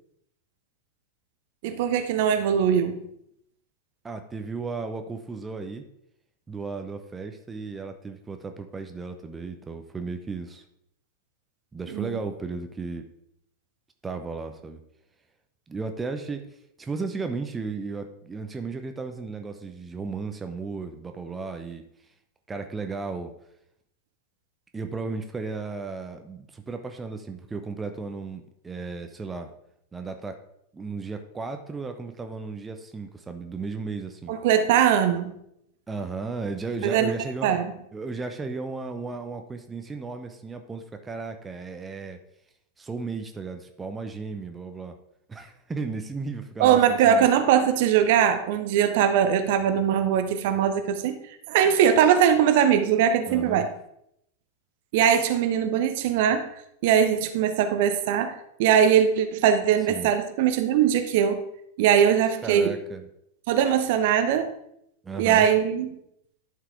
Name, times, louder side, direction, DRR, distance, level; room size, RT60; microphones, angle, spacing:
voice 1, 1.6-3.0 11.9-12.2 34.3-35.3 36.8-37.1 37.4-37.7 46.6-51.1 51.5-53.7 54.9-56.4 56.8-58.3 58.6-61.4 61.8-62.7 63.5-64.5 65.2-65.9, right 9 dB, 50° right, 8 dB, 0.8 m, -21 dB
voice 2, 4.0-5.8 6.5-10.6 11.7-13.0 14.0-14.8 15.7-16.5 16.8-21.8 22.5-23.3 24.7-29.5 29.9-30.4 30.7-34.3 35.9-37.6 37.9-42.2 42.8-44.9 45.3-47.3 53.3-53.7 59.9-60.1 62.4-63.0 65.0-65.5, right 4 dB, 15° right, 6 dB, 0.7 m, -34 dB
11.0 x 4.6 x 3.8 m, 0.75 s
figure-of-eight pair, 90°, 0 cm